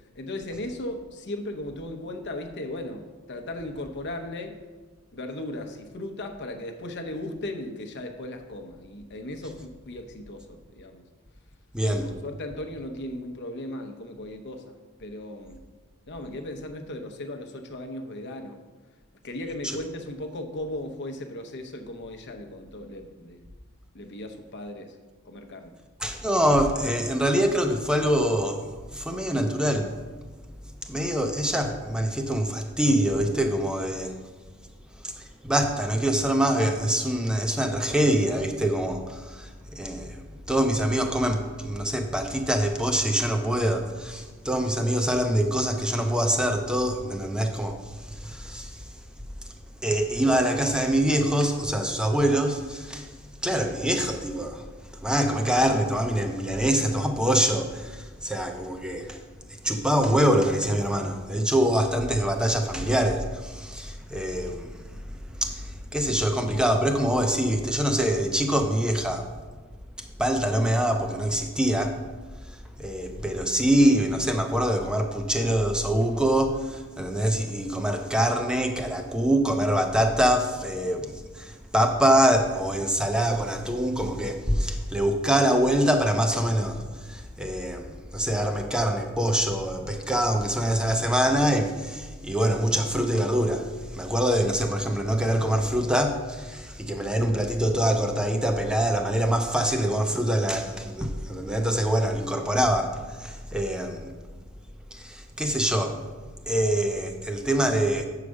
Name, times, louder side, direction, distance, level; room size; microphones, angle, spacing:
voice 1, 0.1-4.6 5.1-11.1 12.0-15.6 16.1-18.6 19.2-23.5 23.9-25.0 25.2-25.7, left 1 dB, 50° left, 0.8 m, -37 dB
voice 2, 11.7-12.1 26.0-28.7 28.9-29.9 30.9-34.2 35.1-48.9 49.8-53.1 53.4-54.6 54.9-59.2 59.6-69.3 70.0-72.0 72.5-104.1 104.9-106.0 106.5-108.0, right 1 dB, 5° right, 0.6 m, -25 dB
8.2 x 4.9 x 6.3 m
head